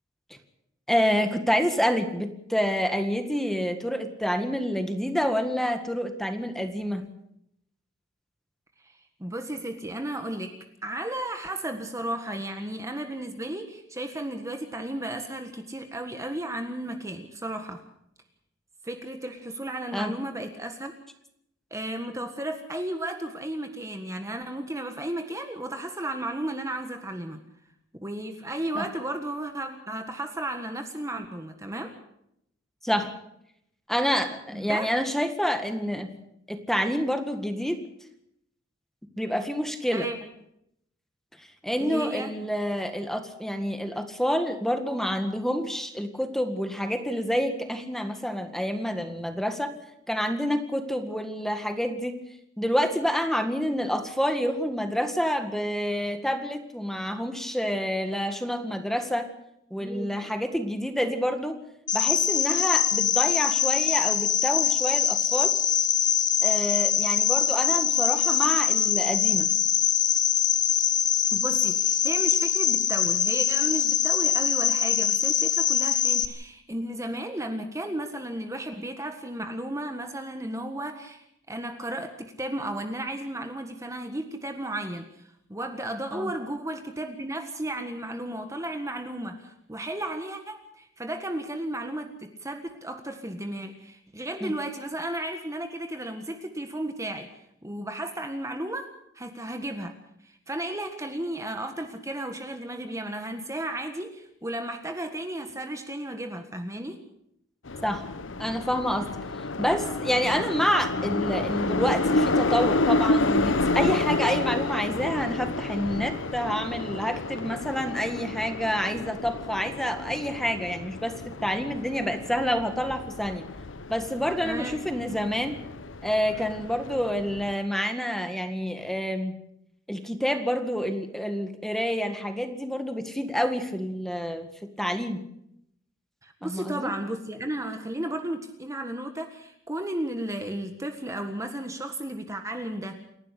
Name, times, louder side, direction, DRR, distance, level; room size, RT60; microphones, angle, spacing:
voice 1, 0.9-7.0 19.9-20.1 28.7-28.9 32.8-33.2 33.9-36.1 36.5-37.8 39.2-40.1 41.4-49.7 50.1-52.2 52.6-59.3 59.7-61.6 61.9-65.5 66.4-69.5 86.1-86.3 94.4-94.5 107.8-108.1 108.4-109.1 109.6-123.4 123.9-125.6 126.0-129.3 129.9-134.5 134.8-135.2 136.4-136.9, equal, ahead, 7 dB, 1.8 m, -28 dB
voice 2, 8.8-17.8 18.8-20.9 21.7-27.4 28.0-31.9 34.5-34.9 39.9-40.3 41.8-42.3 59.8-60.1 71.3-99.9 100.2-107.0 124.4-124.8 136.2-143.0, right 1 dB, 15° right, 6 dB, 1.6 m, -34 dB
Cricket, 61.9-76.3, left 9 dB, 40° left, 1.3 m, -23 dB
sound 1, 107.7-127.5, left 2 dB, 75° left, 1.0 m, -30 dB
28.5 x 12.0 x 8.3 m, 0.77 s
head